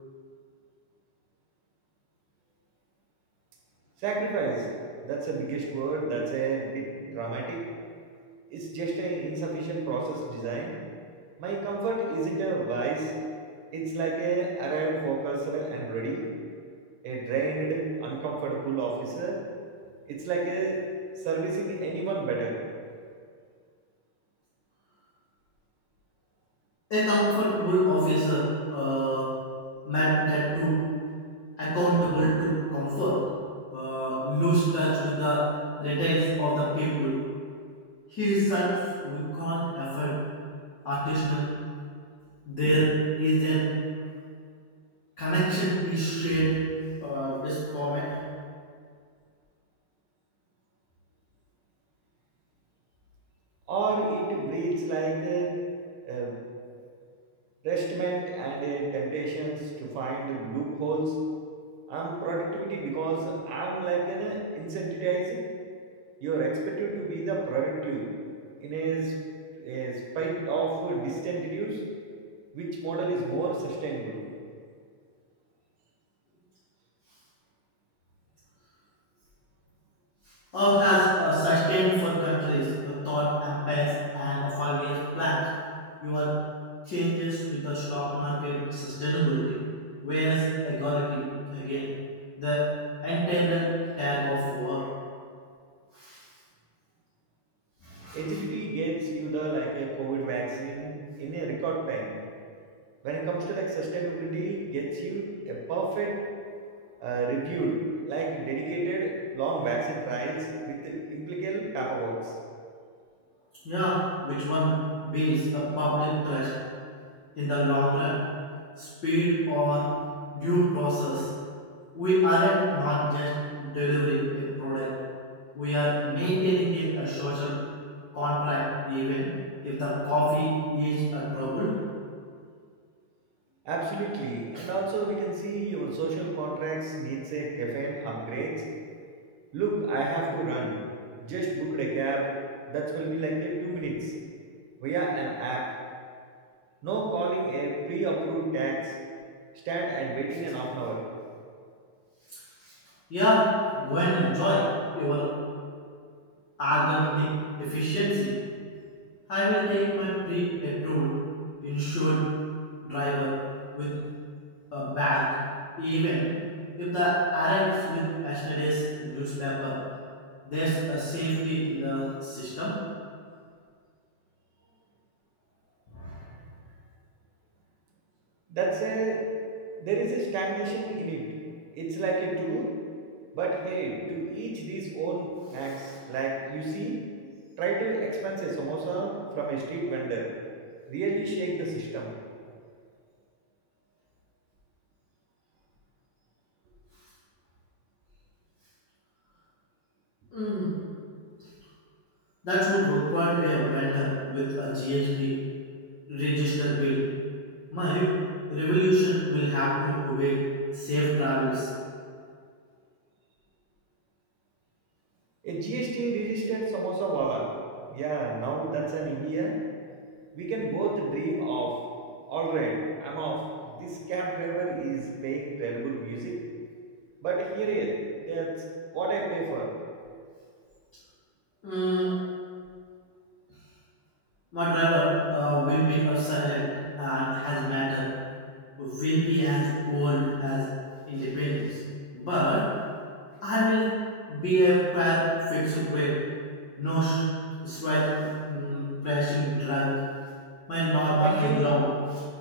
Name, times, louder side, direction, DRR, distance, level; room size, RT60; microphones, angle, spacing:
voice 1, 4.0-4.7 5.0-7.6 8.5-10.8 11.4-13.1 13.7-16.3 17.0-19.4 20.1-20.8 21.2-22.6 53.7-55.5 56.0-56.3 57.6-61.2 61.9-65.4 66.2-68.1 68.6-69.1 69.6-71.8 72.5-74.2 98.1-102.1 103.0-106.2 107.0-107.8 108.1-112.4 133.7-138.6 139.5-140.8 141.2-142.3 142.7-144.1 144.8-145.7 146.8-149.0 149.7-151.0 178.5-179.3 179.8-181.2 181.7-182.7 183.3-187.0 187.6-190.3 190.9-192.1 215.4-217.5 217.9-219.6 220.3-221.7 222.3-226.4 227.2-227.9 228.2-228.5 228.9-229.7 251.2-251.7, right 3 dB, 80° right, -1 dB, 2.4 m, -30 dB
voice 2, 26.9-29.3 29.8-30.8 31.6-33.2 33.7-35.5 35.8-37.2 38.1-40.2 40.8-41.5 42.5-43.7 45.2-46.6 47.0-48.1 80.5-85.5 86.0-86.3 86.8-89.6 90.0-91.9 92.4-92.7 93.0-93.7 94.0-94.9 95.9-96.2 97.8-98.2 113.6-116.5 117.4-118.2 118.8-119.9 120.3-121.3 121.9-124.9 125.5-127.6 128.1-129.3 129.6-131.8 134.5-134.7 153.1-154.7 154.9-155.3 156.6-158.3 159.3-161.1 161.6-162.2 162.9-163.4 163.7-164.0 164.7-165.3 165.8-166.3 166.8-169.8 170.4-172.8 175.9-176.2 200.3-200.7 202.4-205.4 206.1-207.0 207.7-208.1 208.5-210.4 210.7-211.7 231.6-232.2 234.5-236.7 237.0-238.1 238.8-240.7 241.1-241.8 242.1-242.7 243.4-243.9 244.3-246.2 246.8-247.2 247.6-250.0 250.7-252.2, equal, 65° left, -10 dB, 1.0 m, -26 dB
7.3 x 3.6 x 4.4 m, 2.1 s
omnidirectional pair, 3.8 m